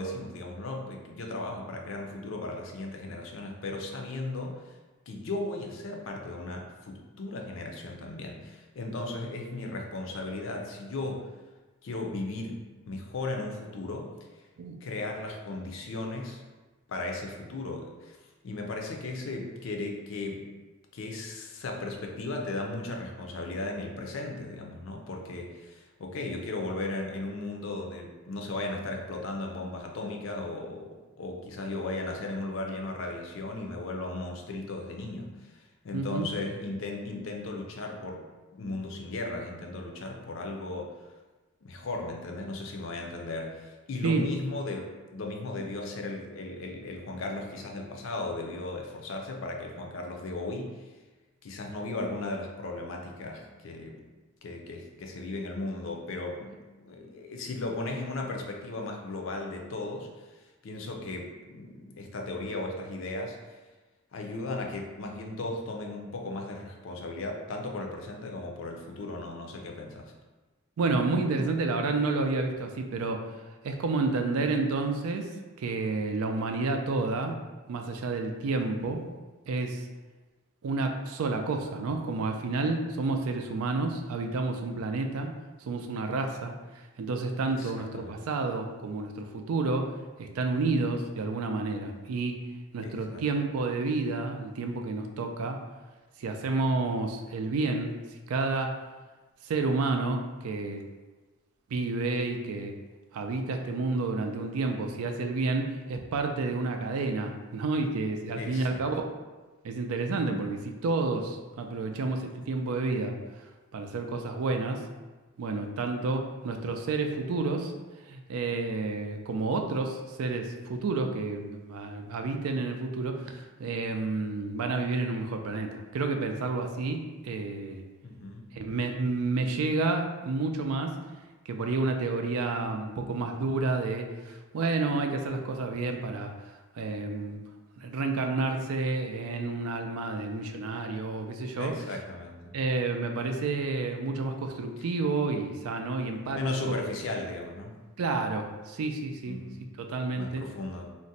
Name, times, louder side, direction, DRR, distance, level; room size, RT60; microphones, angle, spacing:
voice 1, 0.0-4.7 5.1-11.3 11.8-14.1 14.8-16.4 16.9-18.2 18.4-20.5 20.9-38.2 38.5-40.9 41.6-44.8 45.1-50.9 51.4-54.0 54.4-60.4 60.6-63.6 64.1-70.1 87.6-88.1 92.8-93.2 108.3-108.8 128.0-128.5 141.5-142.5 146.3-147.8 149.2-149.7 150.1-150.9, left 2 dB, 60° left, 2 dB, 0.4 m, -36 dB
voice 2, 35.9-36.3 44.0-44.3 70.8-73.3 73.6-75.3 75.6-77.4 77.7-79.1 79.5-79.9 80.6-85.3 85.6-89.9 90.2-92.3 92.7-95.6 96.2-98.0 98.3-98.8 99.4-100.8 101.7-102.8 103.1-109.0 109.6-113.2 113.7-114.8 115.4-117.7 118.1-127.8 128.5-131.0 131.5-136.3 136.7-137.4 137.8-141.8 142.5-146.4 146.7-146.8 148.0-149.4 149.8-150.4, right 3 dB, 85° right, 4 dB, 0.4 m, -30 dB
2.5 x 2.1 x 3.9 m, 1.2 s
head